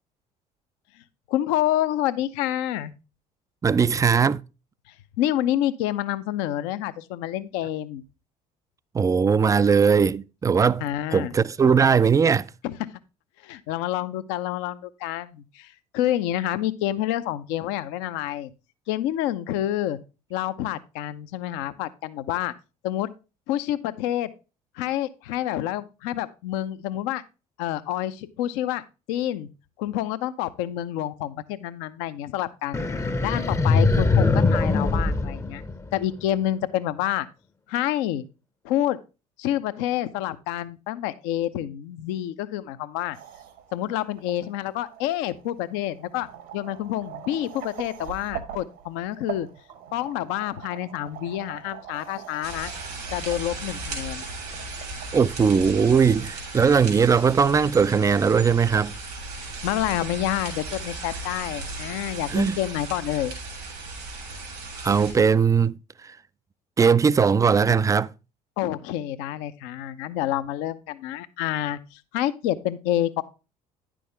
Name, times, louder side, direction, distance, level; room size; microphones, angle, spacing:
voice 1, 1.3-2.9 5.2-8.0 10.8-11.3 12.6-12.7 13.4-18.5 18.9-20.0 20.3-22.5 22.8-23.1 23.5-24.3 24.8-27.2 27.6-28.8 29.1-29.5 29.8-32.9 33.2-35.6 35.9-37.3 37.7-38.3 38.6-39.0 39.4-43.2 43.7-46.3 46.5-49.5 49.9-52.7 53.1-54.3 59.6-63.3 68.6-73.2, left 13 dB, 65° left, 0.7 m, -28 dB
voice 2, 3.6-4.4 8.9-10.9 11.1-12.5 55.1-58.9 62.3-62.6 64.8-65.8 66.8-68.1, right 6 dB, 15° right, 0.3 m, -19 dB
sound 1, 32.7-36.2, left 3 dB, 15° left, 0.7 m, -22 dB
sound 2, 43.1-56.4, right 9 dB, 70° right, 1.3 m, -43 dB
sound 3, 52.4-65.1, right 3 dB, 90° right, 3.1 m, -36 dB
9.9 x 6.2 x 3.3 m
hypercardioid pair, 60°, 20 cm